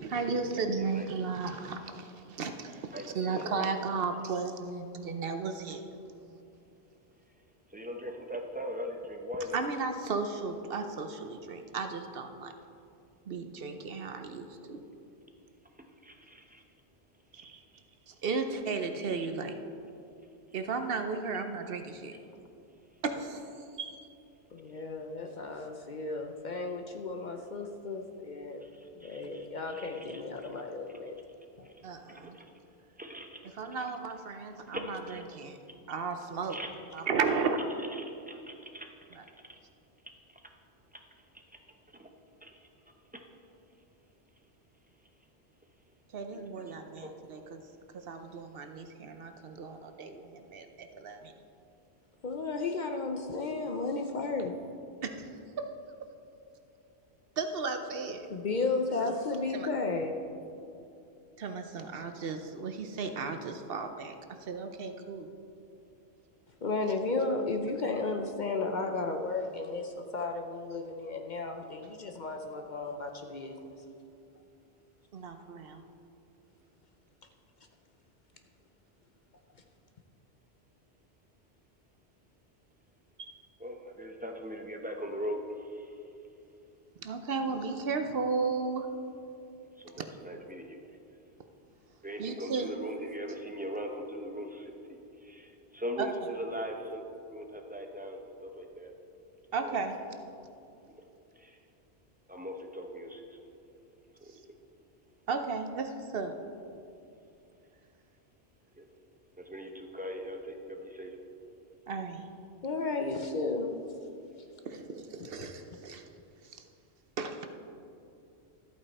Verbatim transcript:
used to drink a lot. Till I caught alcohol poisoning, then that was it. So you don't drink from time to time, or you drink water? I mean, I social, I socially drink. I just don't like be drinking how I used to. It's okay to tell you, like, if I'm not with her, I'm not drinking shit. Yeah, that's how I feel. If I ain't with you or my sisters, then hey, y'all can't get me out of my element. Uh-uh. If I'm not with my friends, I'm not drinking. I don't smoke. I'm not. Okay, this boy got mad today because cause I was doing my niece hair and I couldn't go on no date with him at, at eleven. Well, he gotta understand money first. That's what I said. Bills have to be paid. Tell my son, I'll just, what he say, I'll just fall back. I said, okay, cool. Man, if you don't, if you can't understand that I gotta work in this society we living in now, then you just might as well go on about your business. Not for real. Well, I guess it's time for me to get back on the road. Okay, well, be careful. So nice meeting you. Great you to come too. To the room. If you ever see me around, come to the room. Some rooms okay. Still alive, some rooms have died down, stuff like that. Okay. I mostly talk music. Okay, that's what's up. Yeah. That's when you two guys, you know, take care of you safe. Alright. Alright, you too.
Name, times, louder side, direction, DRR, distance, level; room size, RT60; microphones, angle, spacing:
voice 1, 0.0-5.8 9.5-12.5 13.3-14.8 17.3-17.6 18.1-19.5 20.5-22.2 23.0-23.4 23.8-24.0 31.8-32.4 33.6-35.6 35.9-36.6 36.9-37.6 46.1-47.6 47.9-51.3 55.0-55.3 55.6-55.7 57.4-58.3 59.5-59.7 61.4-64.1 64.4-65.3 75.1-75.8 83.2-83.3 87.0-88.9 90.0-90.1 92.2-92.7 96.0-96.1 99.5-100.0 105.3-106.3 111.9-112.3 114.7-116.1 116.4-116.6 117.2-117.5, right 4 dB, 65° right, 7 dB, 0.9 m, -35 dB
voice 2, 2.9-3.7 7.7-9.6 15.8-16.6 17.4-17.6 24.7-24.8 28.6-30.5 31.6-32.5 33.0-33.5 34.7-35.2 36.5-36.7 37.8-39.6 40.3-40.5 41.2-41.6 41.9-42.1 42.4-43.2 46.3-47.1 83.6-86.0 89.8-90.8 92.0-97.0 97.3-98.9 99.6-99.9 100.9-101.0 101.3-101.6 102.3-103.4 104.2-104.3 108.7-108.9 109.4-111.2 114.3-114.5, equal, 10° right, 3 dB, 0.8 m, -41 dB
voice 3, 24.5-28.6 29.0-31.1 31.6-31.7 52.2-54.5 58.3-60.1 66.6-73.7 112.6-113.8 115.2-115.3, left 3 dB, 50° left, 4 dB, 0.7 m, -34 dB
13.5 x 8.6 x 4.2 m, 2.7 s
omnidirectional pair, 1.1 m